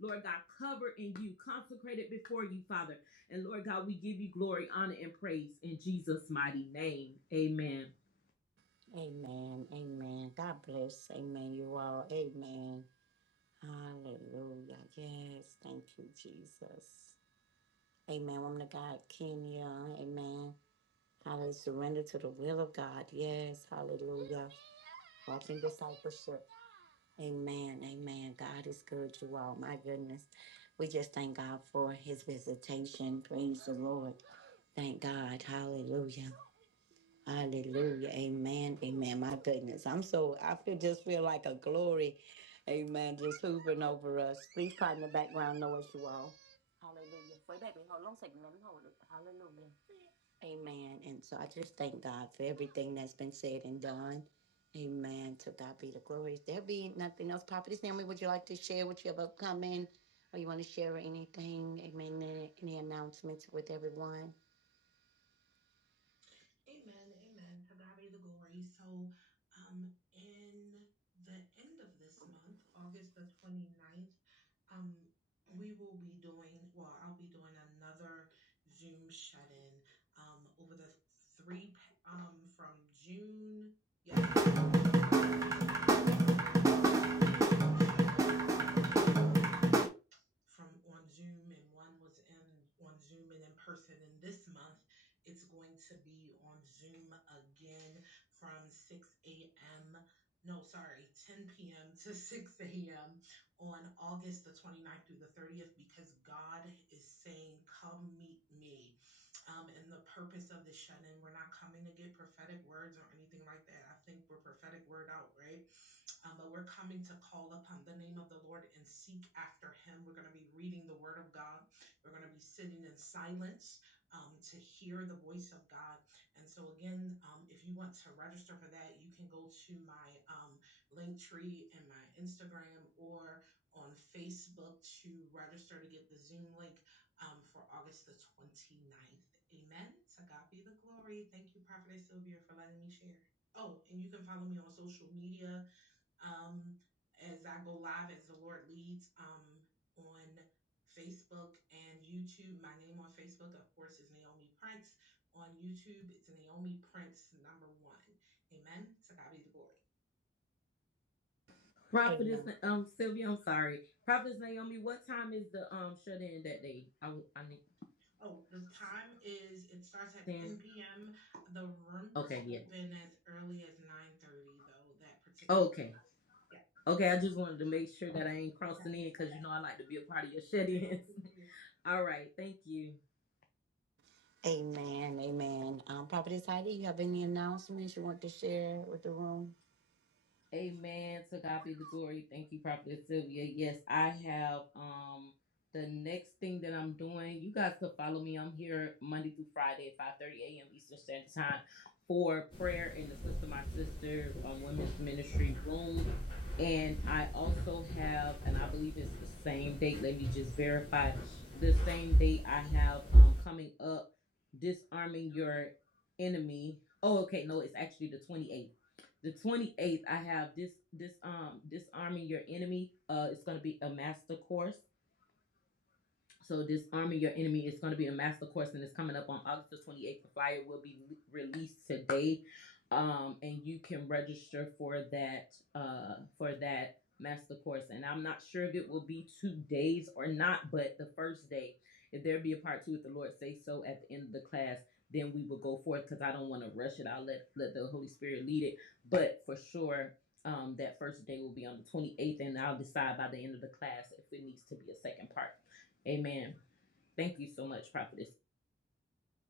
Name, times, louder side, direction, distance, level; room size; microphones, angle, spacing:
voice 1, 0.0-7.9 161.9-163.8 164.1-167.6 170.3-170.6 172.1-172.6 175.5-175.9 176.3-176.4 176.9-181.0 181.4-183.0 190.5-195.3 195.7-206.1 206.6-214.0 214.5-215.7 216.2-216.8 217.0-218.7 219.2-224.8 226.4-236.9 237.2-237.4 237.7-244.8 245.1-250.1 250.4-254.1 254.3-256.6 257.2-258.3, left 3 dB, 50° left, 0.5 m, -39 dB
voice 2, 8.9-12.8 13.6-16.8 18.1-20.5 21.2-26.9 27.2-36.5 37.3-46.6 46.8-50.1 50.4-54.2 54.7-59.9 60.3-64.3 162.1-162.2 184.4-189.5 191.8-192.0, right 6 dB, 65° right, 0.3 m, -40 dB
voice 3, 66.3-70.9 71.2-74.4 74.7-75.1 75.5-80.9 81.4-83.7 84.0-87.2 87.5-88.4 88.8-89.8 90.5-100.0 100.4-139.2 139.5-143.2 143.5-145.9 146.2-146.8 147.2-149.6 150.0-150.4 150.9-158.0 158.5-159.7 168.2-175.1 176.5-176.6 178.8-178.9 180.8-181.5, right 2 dB, 45° right, 1.8 m, -53 dB
sound 1, 84.1-89.9, right 1 dB, 20° right, 0.7 m, -30 dB
sound 2, 202.5-213.4, right 1 dB, 30° left, 1.4 m, -33 dB
4.7 x 3.3 x 3.5 m
head